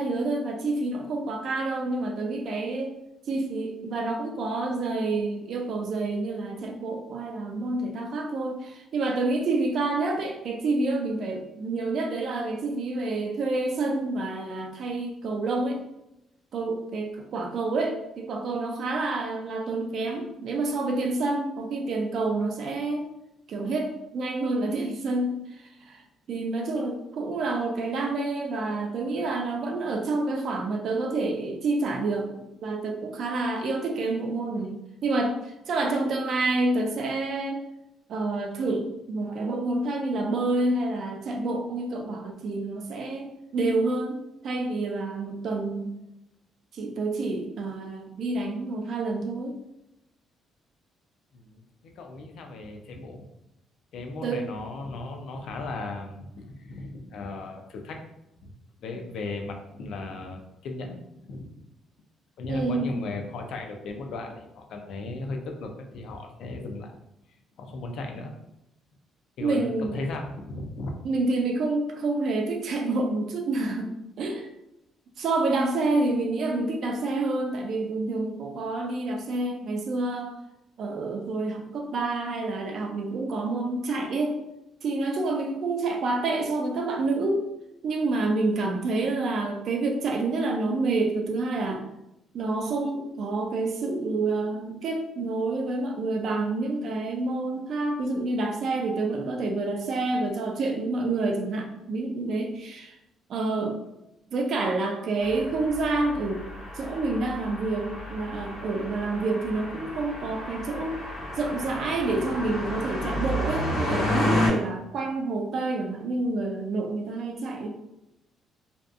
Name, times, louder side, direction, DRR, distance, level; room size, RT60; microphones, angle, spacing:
voice 1, 0.0-2.9 3.3-15.8 16.5-23.0 23.5-37.6 38.1-45.9 46.7-49.6 54.2-54.5 62.5-62.9 69.4-69.9 71.0-73.9 74.2-74.5 75.2-80.4 80.8-84.4 84.8-87.5 87.8-91.8 92.3-103.0 103.3-103.8 104.3-106.5 106.7-111.0 111.4-117.7, right 2 dB, 45° right, 3 dB, 0.3 m, -28 dB
voice 2, 51.3-53.3 53.9-58.0 58.4-58.5 58.8-61.5 62.4-66.9 67.6-68.3 69.4-70.9, left 2 dB, 60° left, 3 dB, 0.3 m, -36 dB
sound 1, 105.2-114.5, left 1 dB, 85° left, 1.1 m, -31 dB
2.5 x 2.2 x 2.4 m, 0.88 s
cardioid pair, 175°, 0 cm